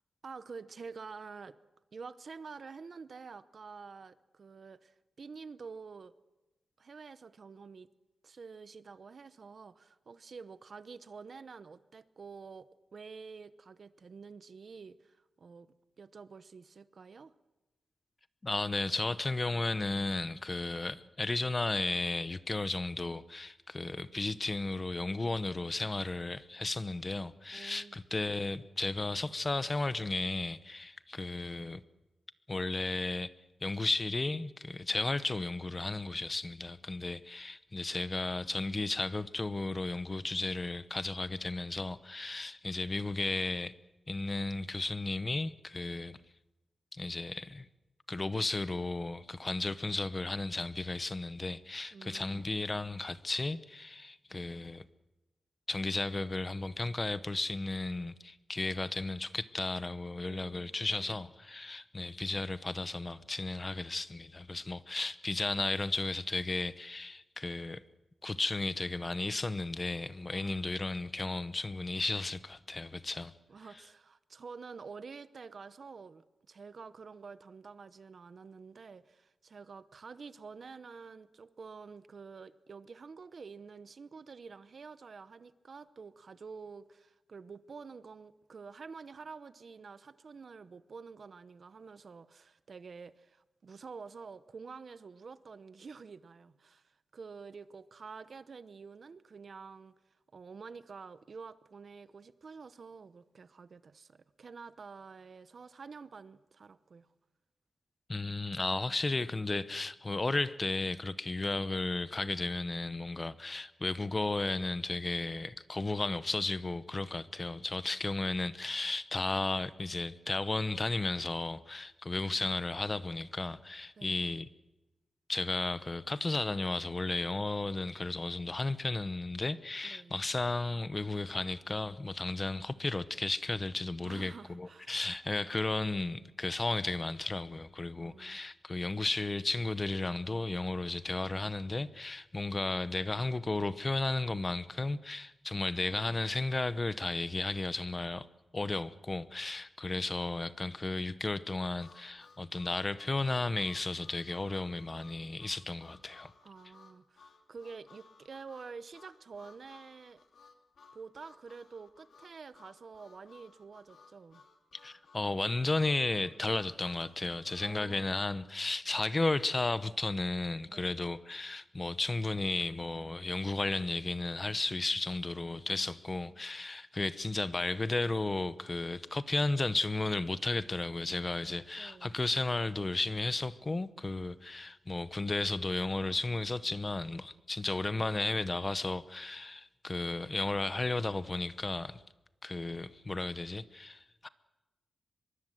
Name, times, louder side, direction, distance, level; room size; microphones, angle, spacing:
voice 1, 0.2-1.6 1.9-6.1 6.8-7.9 8.2-15.7 16.0-17.3 27.5-28.0 51.9-52.4 60.2-61.2 70.3-70.7 73.5-99.9 100.3-107.1 124.0-124.3 129.8-130.2 134.0-134.9 138.0-138.4 156.4-160.2 160.9-164.4 167.6-168.2 170.7-171.0 175.8-176.4 181.8-182.1, right 5 dB, 50° right, 0.9 m, -49 dB
voice 2, 18.4-31.8 32.5-33.3 33.6-43.7 44.1-46.2 46.9-47.7 48.1-54.9 55.7-67.8 68.2-73.3 108.1-124.5 125.3-148.3 148.5-156.3 164.8-192.0 192.4-194.3, left 2 dB, 25° left, 0.8 m, -34 dB
Harmonica, 151.8-167.8, left 4 dB, 65° left, 2.6 m, -59 dB
24.0 x 22.5 x 7.8 m
wide cardioid pair, 150°, 0 cm